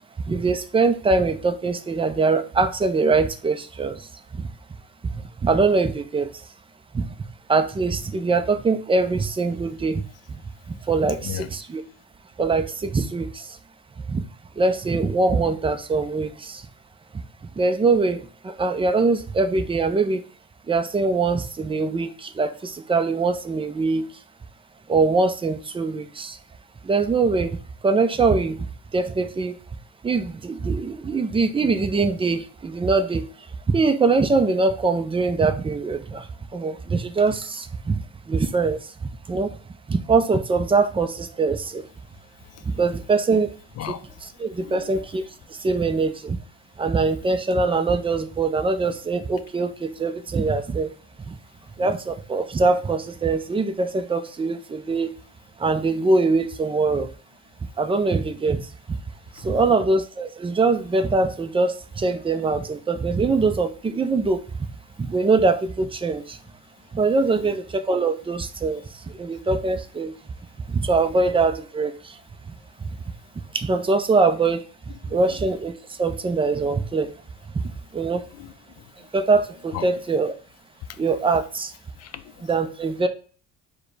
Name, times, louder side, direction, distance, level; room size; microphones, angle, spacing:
voice 1, 0.3-4.0 4.4-4.5 5.4-6.3 6.9-7.1 7.5-10.0 10.3-10.4 10.9-11.8 12.4-13.5 14.1-14.2 14.6-16.6 17.6-20.2 20.7-24.0 24.9-26.4 26.8-27.6 27.8-28.7 28.9-29.6 30.0-33.2 33.7-36.3 36.5-38.0 38.3-38.8 39.3-39.5 39.9-41.8 42.6-43.5 43.9-44.0 44.4-45.2 45.5-46.4 46.8-50.9 51.3-51.4 51.8-55.1 55.6-57.1 57.8-58.7 59.4-64.4 65.0-66.4 66.9-68.8 69.2-70.1 70.7-72.1 72.8-72.9 73.5-74.6 75.1-75.7 76.0-77.1 77.9-78.2 79.1-80.3 81.0-81.7 82.4-83.1, right 3 dB, 15° right, 0.4 m, -22 dB
voice 2, 11.2-11.5 42.4-42.6 43.8-44.0 44.6-44.8 51.8-51.9 59.3-59.6 67.3-67.5 75.1-75.2 78.3-79.1 79.7-79.9 80.9-81.0 82.0-82.5, left 11 dB, 45° left, 0.5 m, -37 dB
4.9 x 2.2 x 4.5 m
cardioid pair, 125°, 36 cm